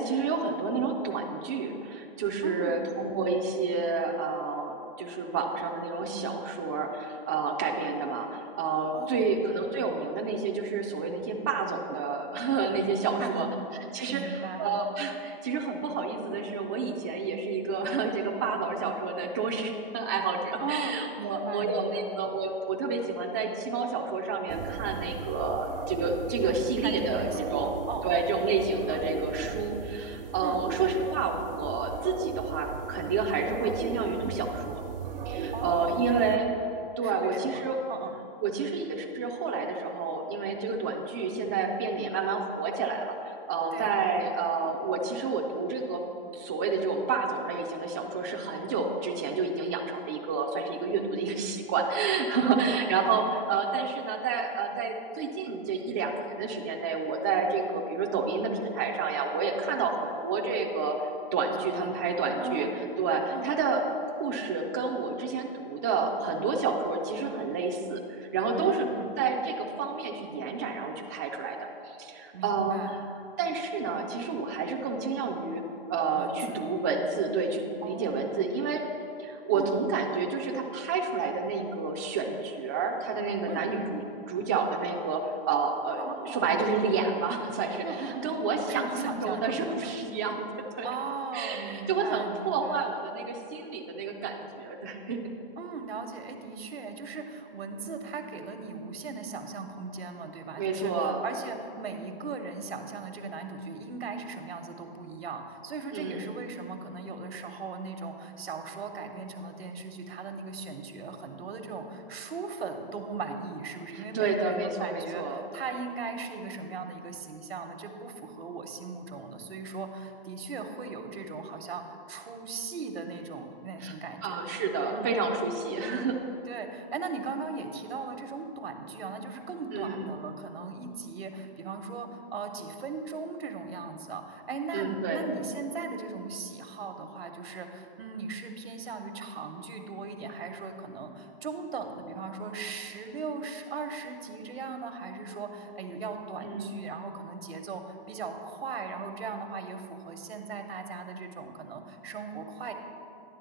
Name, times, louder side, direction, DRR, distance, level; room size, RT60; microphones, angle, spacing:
voice 1, 0.0-13.5 13.9-14.2 14.6-27.7 28.0-34.8 35.3-36.7 37.0-37.8 38.4-46.0 46.3-60.9 61.3-62.7 63.0-63.8 64.2-68.9 69.2-71.6 71.8-73.0 73.4-75.6 75.9-78.8 79.2-84.0 84.3-90.5 90.8-90.9 91.3-95.2 100.6-101.2 105.9-106.3 113.9-115.4 123.8-123.9 124.2-126.2 129.7-130.0 134.7-135.2 146.4-146.7, right 4 dB, 20° right, 1 dB, 0.3 m, -30 dB
voice 2, 2.4-2.8 8.9-9.3 13.1-13.5 14.1-14.7 20.6-22.1 26.4-28.2 30.4-30.6 35.5-36.4 37.0-37.6 37.9-38.1 43.7-44.0 52.5-52.9 61.6-62.7 63.3-63.5 68.6-69.1 72.3-73.0 76.2-76.6 77.8-78.5 79.5-79.7 83.5-83.7 86.0-86.6 87.8-88.3 88.6-90.0 90.8-92.9 95.6-124.4 124.9-125.1 126.5-152.7, right 4 dB, 90° right, 6 dB, 1.1 m, -38 dB
sound 1, 24.5-36.4, right 6 dB, 65° right, 0.6 m, -37 dB
10.5 x 3.6 x 7.0 m, 2.7 s
hypercardioid pair, 155°, 30 cm